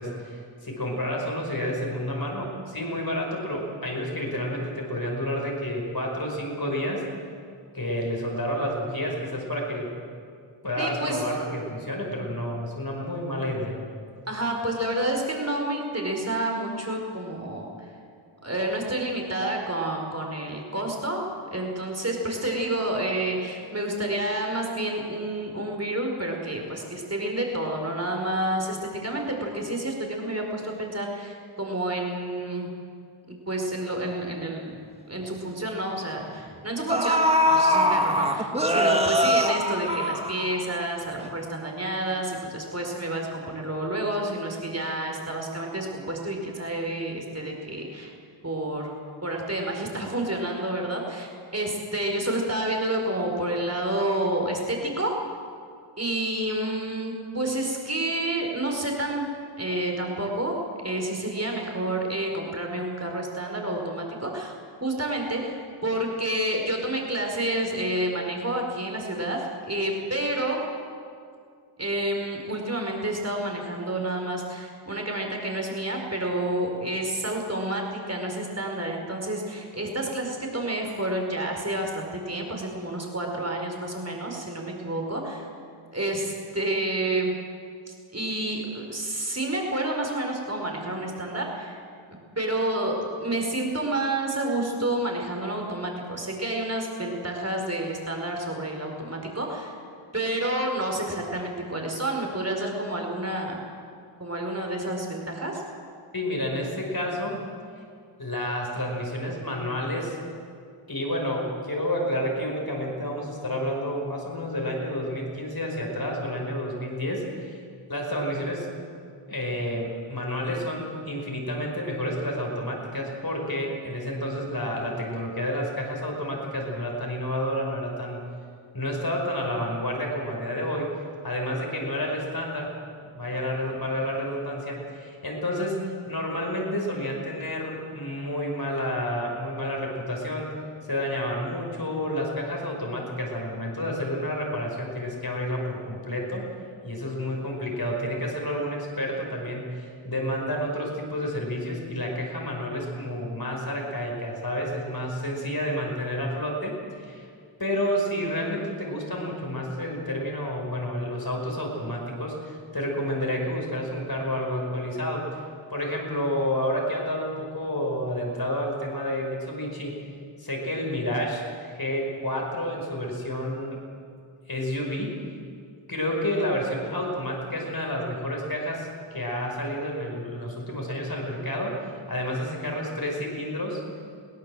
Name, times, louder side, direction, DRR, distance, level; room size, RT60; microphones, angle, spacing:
voice 1, 0.0-7.0 7.7-9.9 10.6-13.8 106.1-107.4 108.2-110.2 110.9-117.6 117.9-118.7 119.3-128.2 128.7-130.9 131.2-132.7 133.0-140.5 140.8-146.5 146.8-157.3 157.6-165.4 165.7-170.0 170.4-173.8 174.5-175.2 175.9-183.8, equal, 45° left, 0 dB, 5.6 m, -30 dB
voice 2, 10.8-11.2 14.3-17.9 18.4-21.2 21.5-32.7 33.3-34.7 35.1-37.2 37.5-48.1 48.4-49.0 49.2-55.1 56.0-59.2 59.6-60.6 60.8-64.5 64.8-70.6 71.8-85.5 85.9-87.3 88.1-91.8 92.4-99.7 100.1-103.6 104.2-105.6, right 1 dB, 30° right, 1 dB, 4.9 m, -29 dB
sound 1, 34.7-34.8 35.2-35.4 36.4-36.5 36.9-40.8 41.2-41.3, equal, 10° right, 1.9 m, -22 dB
21.5 x 17.5 x 7.8 m, 2.3 s
wide cardioid pair, 45°, 48 cm